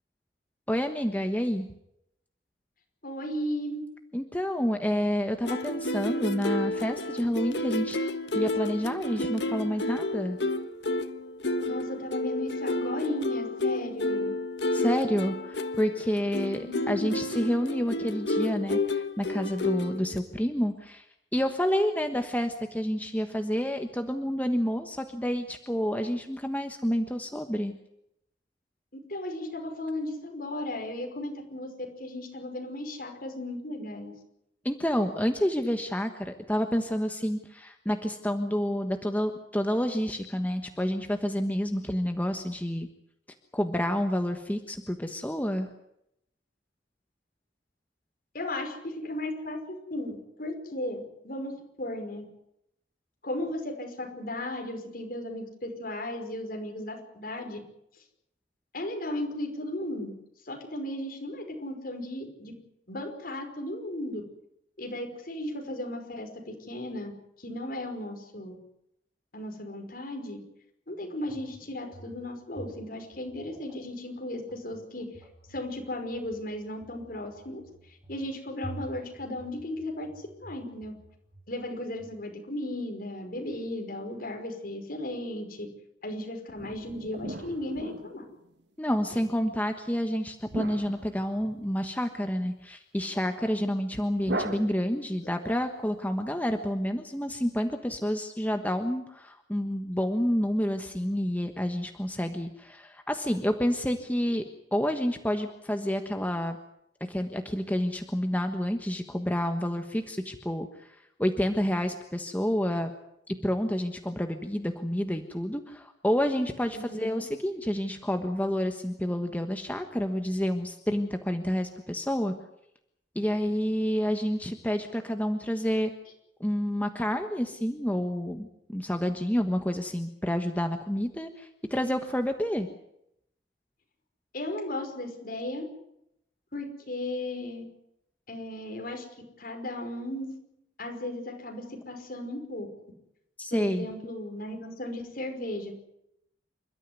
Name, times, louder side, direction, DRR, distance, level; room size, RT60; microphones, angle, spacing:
voice 1, 0.7-1.7 4.1-8.0 8.3-10.4 14.7-21.0 21.3-27.7 34.6-42.9 43.5-45.7 88.8-104.4 104.7-106.6 107.1-112.9 113.3-122.3 123.1-125.9 126.4-132.7 143.4-143.9, equal, 10° left, 6 dB, 1.3 m, -29 dB
voice 2, 3.0-3.8 11.6-14.3 16.6-17.2 29.1-31.7 32.0-34.1 48.3-51.5 51.8-52.2 53.2-57.6 58.7-60.2 60.5-62.5 62.9-64.2 64.8-67.1 67.4-68.6 69.3-70.4 70.9-75.1 75.5-77.6 78.1-81.0 81.5-85.7 86.0-88.2 116.7-117.2 134.3-135.7 136.5-137.7 138.3-139.1 139.4-140.4 140.8-142.7 143.5-145.7, left 1 dB, 55° left, 3 dB, 5.3 m, -35 dB
sound 1, 5.4-20.2, left 2 dB, 75° left, 1.4 m, -31 dB
Sinking Submarine, 71.2-82.2, right 2 dB, 25° right, 6.7 m, -49 dB
sound 2, 86.6-88.6 90.5-91.9 94.2-95.3, right 2 dB, 85° right, 1.9 m, -38 dB
28.0 x 13.5 x 9.6 m, 0.80 s
head